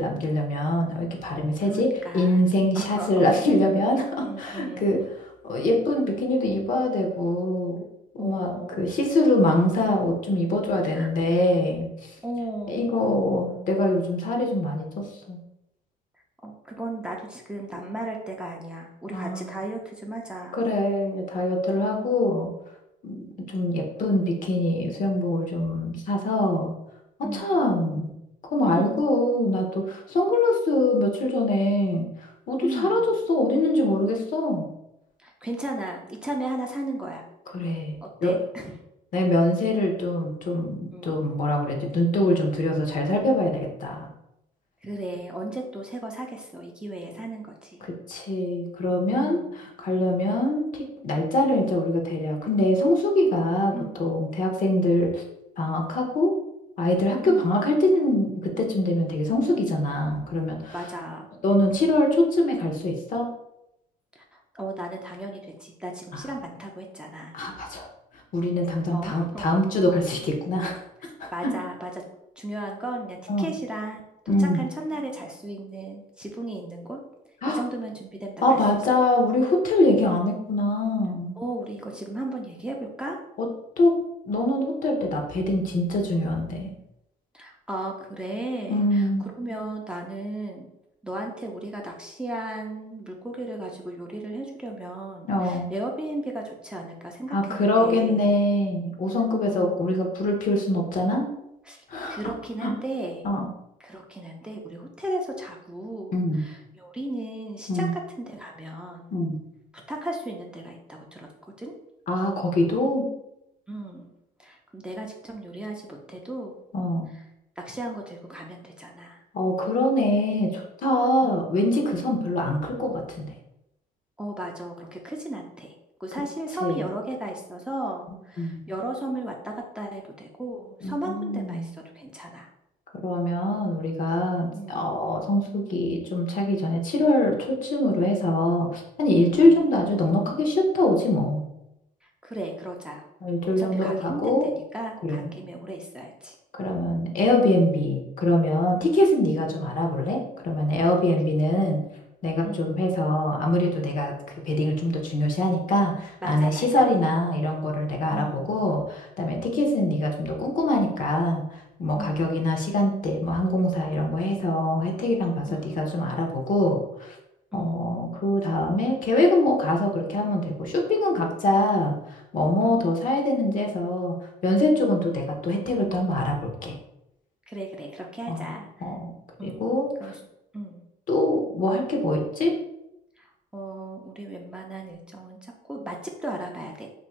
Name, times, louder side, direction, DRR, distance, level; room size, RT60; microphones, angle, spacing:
voice 1, 0.0-5.0 5.4-7.8 8.2-12.1 12.7-15.4 19.1-19.5 20.5-22.5 23.0-26.7 27.2-28.1 28.5-34.7 37.5-38.3 39.1-44.1 48.1-49.4 49.8-53.7 54.0-55.2 55.6-56.3 56.8-60.8 61.4-63.3 66.1-66.2 67.3-67.9 68.3-70.8 71.2-71.5 73.3-73.5 74.3-74.6 77.4-77.6 78.4-81.4 83.4-83.5 83.8-83.9 84.3-86.7 88.7-89.3 95.3-95.7 97.3-101.3 101.9-102.2 102.6-102.7 103.2-103.5 106.1-106.4 107.7-107.9 109.1-109.4 112.1-113.1 116.7-117.1 119.3-123.3 126.6-126.8 128.4-128.6 130.8-131.7 133.0-141.5 143.2-144.5 145.0-145.3 146.6-151.8 152.2-167.1 167.5-174.1 174.4-176.8 178.3-178.5 178.8-179.1 179.4-180.1 181.1-182.5, left 1 dB, 50° left, 2 dB, 0.8 m, -24 dB
voice 2, 1.7-2.4 2.7-3.3 4.0-5.0 8.2-8.8 10.9-11.1 12.2-13.1 16.4-20.6 22.0-22.1 27.2-27.6 28.6-28.9 32.6-33.1 35.2-37.2 38.0-38.7 40.9-41.1 44.8-47.9 49.1-49.5 53.7-54.1 57.2-57.4 60.7-61.3 64.1-67.4 68.9-69.5 71.0-72.0 72.4-77.0 77.5-78.6 81.4-83.2 87.3-90.7 91.0-98.2 99.5-100.0 101.7-101.8 102.1-103.3 103.8-109.1 109.7-111.3 111.6-111.7 113.7-114.1 114.4-116.5 117.1-117.2 117.6-119.2 121.2-121.5 122.1-122.3 124.2-132.5 134.6-134.9 139.3-139.6 142.0-143.1 143.6-144.4 144.7-146.3 149.5-149.8 151.6-151.7 152.4-152.8 156.2-156.9 158.1-158.6 161.9-162.4 165.4-166.0 167.5-167.8 172.6-172.9 177.5-178.9 179.4-180.2 180.5-180.9 183.2-186.9, right 1 dB, 5° right, -1 dB, 0.5 m, -35 dB
2.7 x 2.6 x 4.3 m, 0.84 s
cardioid pair, 110°, 17 cm